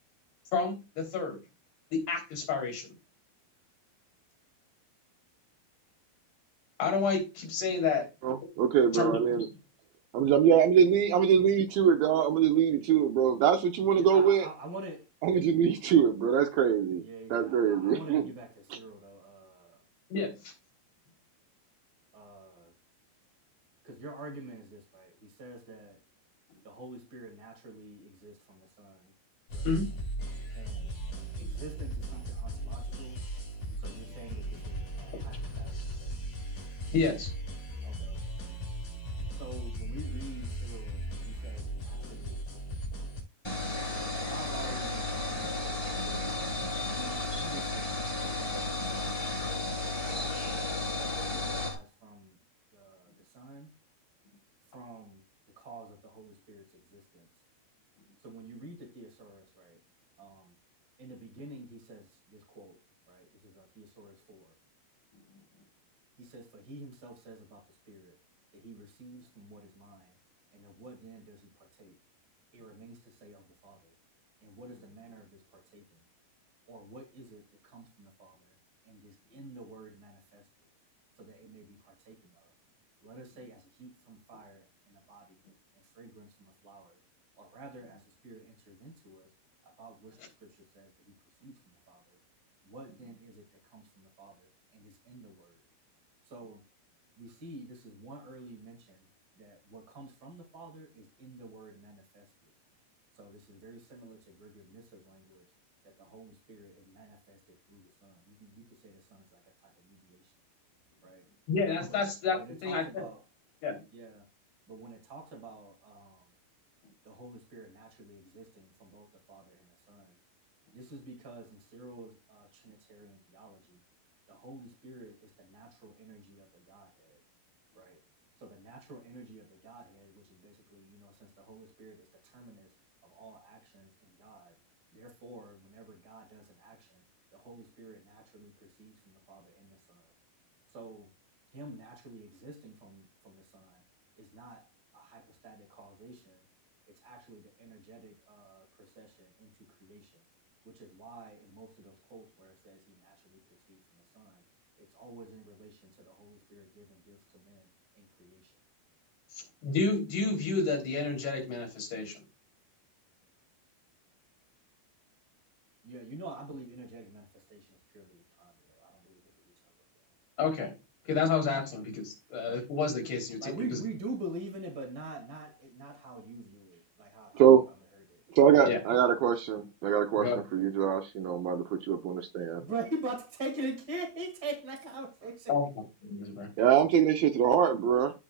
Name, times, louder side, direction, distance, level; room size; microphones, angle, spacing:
voice 1, 0.5-1.4 1.9-3.0 6.8-8.1 8.9-9.5 20.1-20.5 29.7-29.9 36.9-37.3 111.5-113.1 113.6-113.8 159.3-162.1 170.4-170.7 171.1-173.8 178.6-178.8 180.2-180.4 185.5-185.7 186.0-186.5, left 4 dB, 90° left, 5.4 m, -30 dB
voice 2, 8.2-9.5 10.1-14.5 15.2-17.0 17.3-18.3 18.7-18.8 177.4-177.6 178.4-180.3 180.5-182.6 186.6-188.1, right 8 dB, 75° right, 2.4 m, -24 dB
voice 3, 13.9-15.1 17.0-19.8 22.1-22.7 23.8-26.0 26.6-29.1 29.5-29.7 30.5-30.9 31.4-33.2 33.8-35.7 36.0-36.1 37.8-38.3 39.4-42.6 42.9-43.0 44.1-46.4 47.0-47.9 48.2-50.6 51.1-52.4 52.7-53.7 54.7-55.2 55.6-56.6 56.9-57.3 58.2-59.8 60.2-60.5 61.0-62.8 63.1-64.5 66.2-68.1 68.5-70.1 70.5-72.0 72.5-73.9 74.4-75.8 76.7-78.4 78.9-80.4 81.2-82.4 83.0-85.4 85.9-87.0 87.4-89.3 89.8-90.9 91.4-92.0 92.6-93.4 93.7-94.5 94.7-95.6 96.3-96.6 97.2-99.0 99.4-102.2 103.2-105.4 106.0-107.4 107.7-109.4 109.8-110.2 111.0-111.2 111.9-112.1 112.3-113.2 113.9-114.2 114.7-116.2 117.0-120.1 120.7-123.8 124.3-127.2 127.8-128.0 128.4-132.1 132.3-132.7 133.0-133.9 134.2-134.5 134.9-137.0 137.3-140.0 140.7-141.1 141.5-143.8 144.2-144.6 144.9-146.4 147.0-149.5 149.8-150.1 150.6-153.4 153.7-153.8 154.1-154.4 154.8-157.6 158.0-158.5 165.8-169.2 173.4-177.5 178.1-178.2 182.6-185.5, right 2 dB, 35° right, 2.0 m, -46 dB
sound 1, 29.5-43.2, right 1 dB, 65° left, 5.7 m, -37 dB
Sound of fridge, 43.4-51.7, left 2 dB, 5° left, 3.1 m, -33 dB
15.0 x 5.2 x 2.3 m
omnidirectional pair, 4.5 m